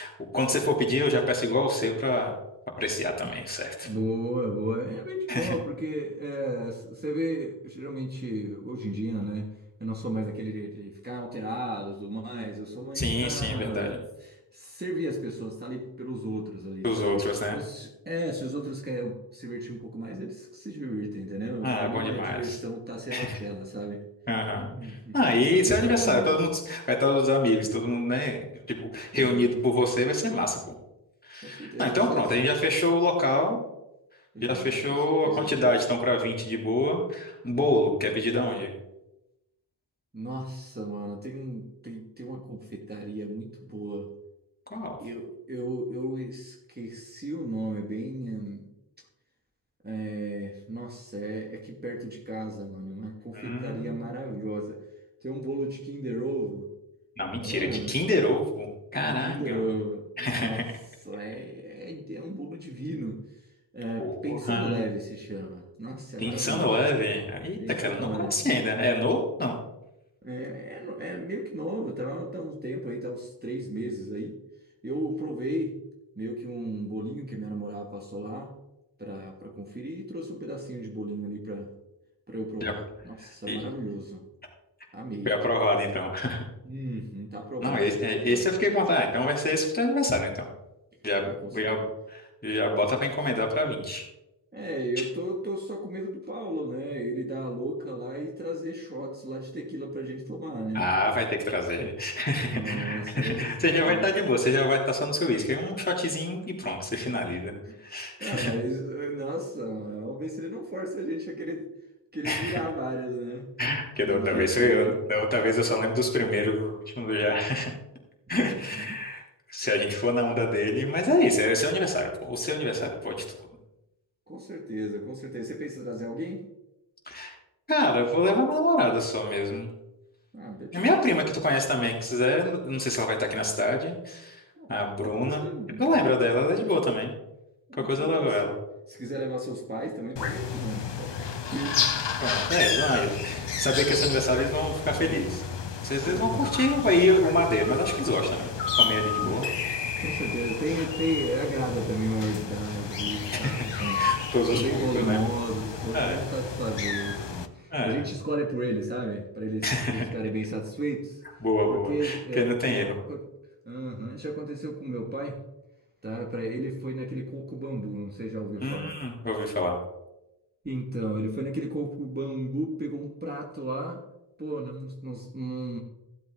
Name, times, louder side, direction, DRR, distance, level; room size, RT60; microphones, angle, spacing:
voice 1, 0.0-2.3 2.8-3.9 5.3-5.5 12.9-14.0 16.8-17.6 21.6-22.6 23.1-23.4 24.3-28.4 28.7-30.7 31.2-33.6 34.4-38.7 44.7-45.0 53.3-54.1 57.2-59.6 60.2-60.6 64.0-64.8 66.2-69.5 82.6-82.7 83.2-83.6 85.2-86.4 87.6-90.5 91.0-91.2 91.5-94.0 95.0-95.1 100.7-107.5 107.8-108.5 112.2-112.6 113.6-117.7 118.3-119.2 119.5-123.4 127.1-127.4 127.7-129.7 130.7-134.4 134.7-135.5 135.8-137.1 137.8-138.5 141.5-141.6 142.2-145.4 145.8-149.5 153.4-153.7 154.0-155.2 155.9-156.2 157.7-158.1 159.6-160.0 161.4-163.0 168.6-169.8, left 1 dB, 20° left, -1 dB, 3.0 m, -26 dB
voice 2, 3.8-9.5 9.8-17.2 17.5-24.0 24.7-25.2 25.5-26.3 29.1-29.6 31.4-32.3 34.3-35.5 40.1-44.1 45.0-48.7 49.8-54.8 55.2-56.7 57.4-57.9 59.0-60.6 61.1-63.2 63.7-66.7 67.6-68.6 70.2-74.3 74.8-75.8 76.2-78.5 79.0-81.7 82.3-84.2 84.9-85.3 86.6-88.5 91.2-91.6 94.5-100.9 101.8-101.9 102.4-103.5 103.8-104.0 107.7-107.8 108.2-111.6 112.1-113.5 114.0-115.0 118.3-118.9 124.3-126.5 130.3-131.0 131.4-131.5 134.6-134.7 135.0-135.9 137.7-138.6 138.9-141.3 141.5-141.9 146.1-146.5 149.2-149.4 150.0-154.0 154.5-161.2 161.7-163.2 163.7-165.4 166.0-169.0 170.6-174.0 174.4-175.8, right 1 dB, 20° right, 0 dB, 2.0 m, -34 dB
sound 1, 140.2-157.5, left 7 dB, 70° left, 0.9 m, -31 dB
15.5 x 7.8 x 3.8 m, 0.90 s
wide cardioid pair, 75°, 44 cm